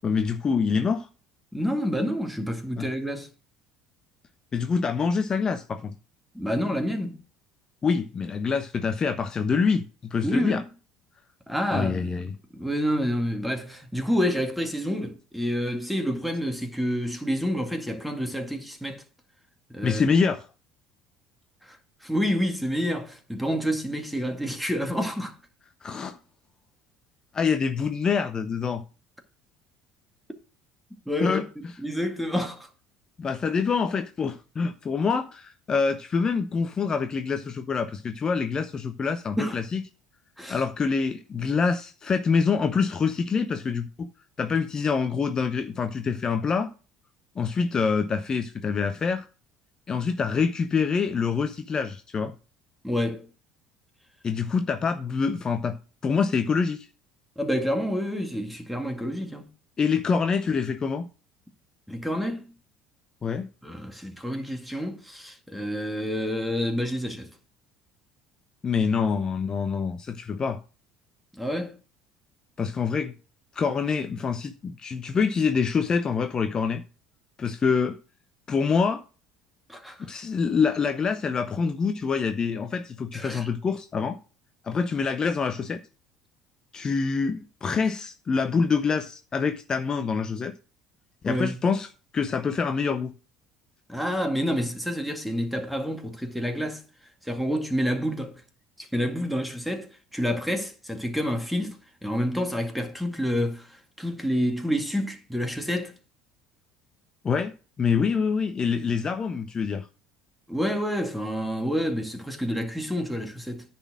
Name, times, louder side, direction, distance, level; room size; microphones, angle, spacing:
voice 1, 0.0-1.1 2.8-2.9 4.5-5.9 7.8-10.6 11.7-12.4 19.8-20.5 25.8-26.2 27.3-28.8 31.2-31.5 33.2-39.8 40.5-44.1 44.4-46.7 47.4-49.2 49.9-52.3 54.2-55.8 56.0-56.9 59.8-61.1 63.2-63.5 68.6-70.6 72.6-73.1 73.5-76.8 77.4-78.0 78.5-79.0 80.1-84.2 84.6-85.8 86.7-90.5 91.2-91.9 92.1-93.1 107.2-109.9, left 5 dB, 35° left, 0.8 m, -26 dB
voice 2, 1.5-3.3 6.3-7.2 10.2-10.6 11.5-12.1 12.5-19.0 19.7-20.0 21.7-21.8 22.0-25.3 31.1-32.7 39.4-39.6 40.4-40.6 52.8-53.3 57.4-59.5 61.9-62.5 63.6-67.3 71.4-71.7 79.7-80.0 83.1-83.5 91.3-91.6 93.9-96.8 97.2-98.4 98.8-105.9 110.5-113.6, equal, ahead, 2.0 m, -28 dB
9.8 x 4.4 x 6.1 m
hypercardioid pair, 70°, 2 cm